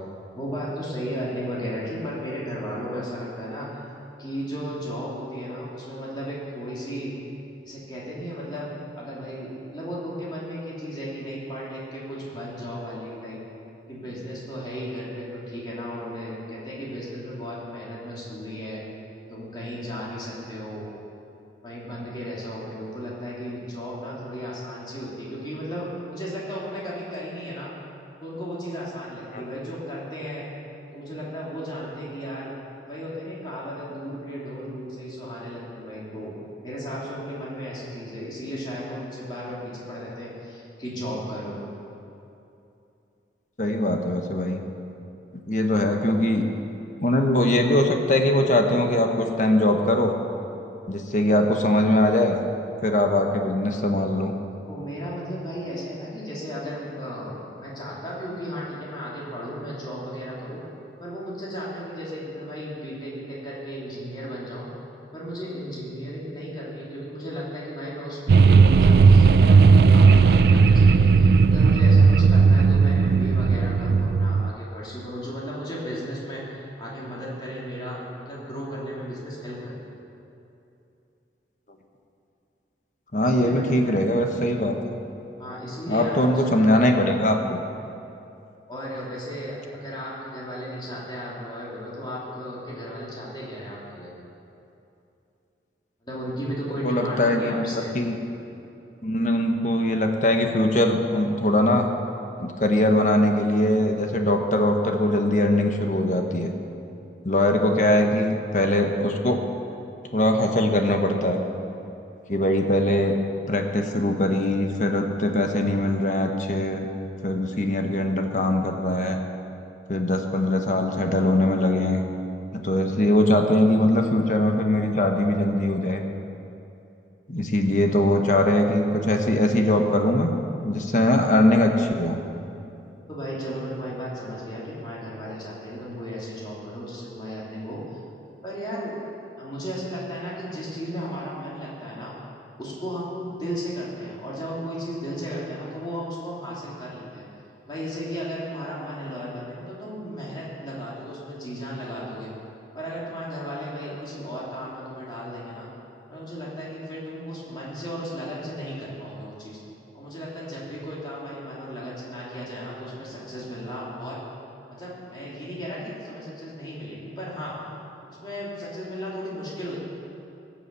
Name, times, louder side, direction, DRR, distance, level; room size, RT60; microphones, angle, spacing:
voice 1, 0.3-3.9 4.2-7.1 7.6-8.7 9.0-13.4 13.9-18.8 19.3-20.9 21.6-27.7 28.2-30.5 30.9-32.5 32.9-36.4 36.6-41.6 54.7-60.6 61.0-64.7 65.1-79.8 83.2-84.0 85.4-86.9 88.7-94.1 96.0-97.9 132.9-138.0 138.4-138.9 139.4-142.1 142.6-147.2 147.7-152.3 152.7-155.7 156.1-159.6 159.9-164.2 164.7-167.5 168.1-169.8, equal, 25° left, -6 dB, 3.0 m, -35 dB
voice 2, 43.6-44.6 45.5-46.4 47.0-50.1 50.9-52.4 52.8-54.3 83.1-85.0 85.9-87.6 96.8-98.2 99.0-101.9 102.4-106.5 107.2-109.4 110.1-111.4 112.3-113.1 113.5-116.8 117.2-119.2 119.9-122.0 122.5-126.0 127.3-130.3 130.6-132.2 153.9-154.0, left 1 dB, 45° left, 4 dB, 1.1 m, -21 dB
sound 1, 68.3-74.5, right 4 dB, 55° right, 0.3 m, -15 dB
16.0 x 7.2 x 6.9 m, 2.7 s
head